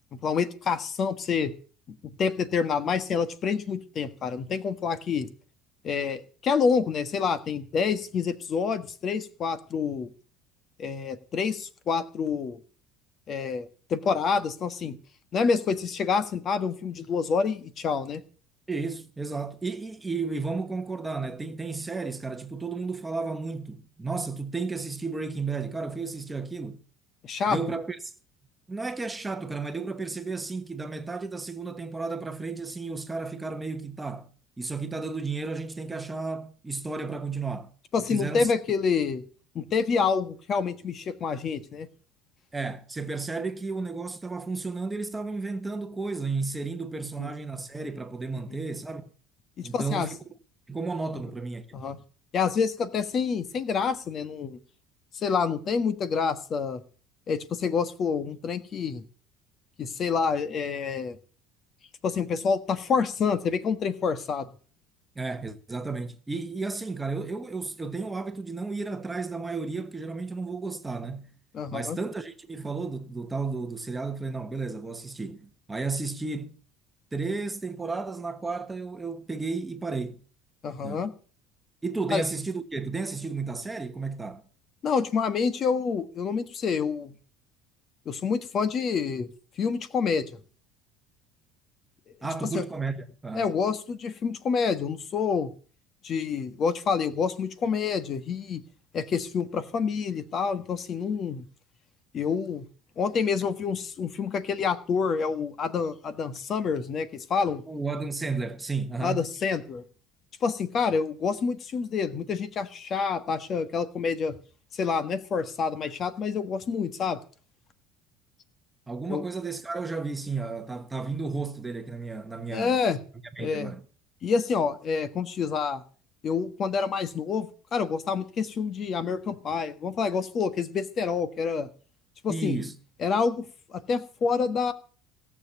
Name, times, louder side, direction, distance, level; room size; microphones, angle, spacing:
voice 1, 0.1-1.5 1.9-5.3 5.8-10.1 10.8-12.6 13.3-15.0 15.3-18.2 27.2-27.6 37.9-39.2 39.5-41.9 47.2-47.3 48.5-48.6 49.6-50.1 51.7-52.0 52.3-54.6 55.1-56.8 57.3-59.0 59.8-61.2 62.0-64.5 71.5-72.0 80.6-81.1 82.1-82.2 84.8-87.1 88.0-89.3 89.6-90.3 92.5-92.6 93.3-95.5 96.0-98.6 98.9-101.5 102.1-102.6 103.0-107.6 109.0-109.8 110.4-114.3 114.7-117.2 119.1-119.2 122.5-123.0 123.4-123.7 124.2-125.8 126.2-131.7 132.2-132.6 133.0-134.7, left 5 dB, 40° left, 1.4 m, -27 dB
voice 2, 18.7-26.8 27.5-28.1 28.7-34.3 34.6-37.7 38.1-38.5 42.5-49.1 49.6-50.1 50.7-51.6 65.1-71.3 71.7-76.6 77.1-80.2 80.8-81.1 81.8-84.4 92.2-93.5 107.7-109.3 118.9-122.8 123.4-123.8 132.3-132.7, right 4 dB, 10° right, 1.3 m, -33 dB
17.0 x 7.3 x 8.3 m
cardioid pair, 130°, 0 cm